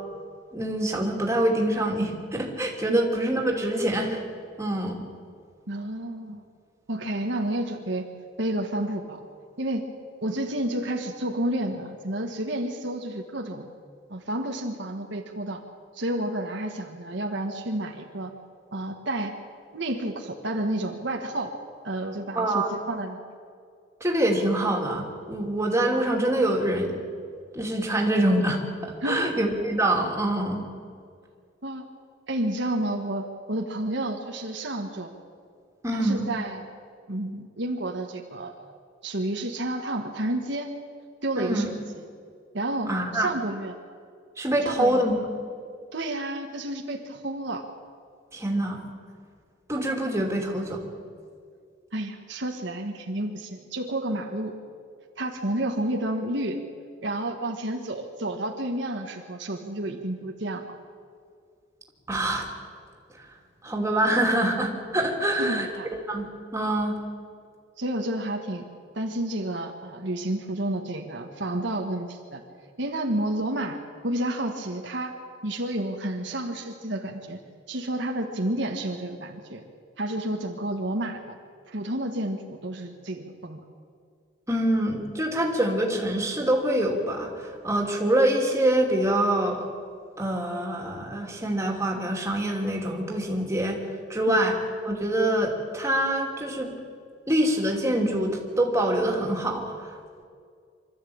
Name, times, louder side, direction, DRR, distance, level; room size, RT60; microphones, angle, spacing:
voice 1, 0.5-4.2 4.6-5.0 22.3-22.7 24.0-27.0 27.5-30.6 35.8-36.3 41.4-41.7 42.9-43.3 44.4-45.3 48.3-48.8 49.7-50.8 62.1-62.5 63.6-66.3 66.5-66.9 84.5-89.7 90.2-93.8 94.1-94.6 94.8-96.7 97.3-99.9, right 1 dB, 15° right, 0 dB, 2.8 m, -25 dB
voice 2, 5.7-6.4 6.9-8.1 8.4-9.2 9.6-9.9 10.2-13.7 14.1-15.6 15.9-18.3 18.7-19.3 19.7-21.5 21.8-23.2 29.0-29.3 31.6-31.8 32.3-35.1 35.9-36.6 37.1-38.7 39.0-40.7 41.2-41.7 42.5-43.8 44.6-45.0 45.9-47.6 51.9-54.5 55.2-56.6 57.0-60.8 65.4-65.9 67.8-68.6 68.9-72.4 72.8-73.8 74.0-75.1 75.4-77.4 77.7-79.6 80.0-81.4 81.7-83.6 94.3-94.4, right 1 dB, 65° right, 2 dB, 1.6 m, -30 dB
25.5 x 13.0 x 8.7 m, 2.2 s
head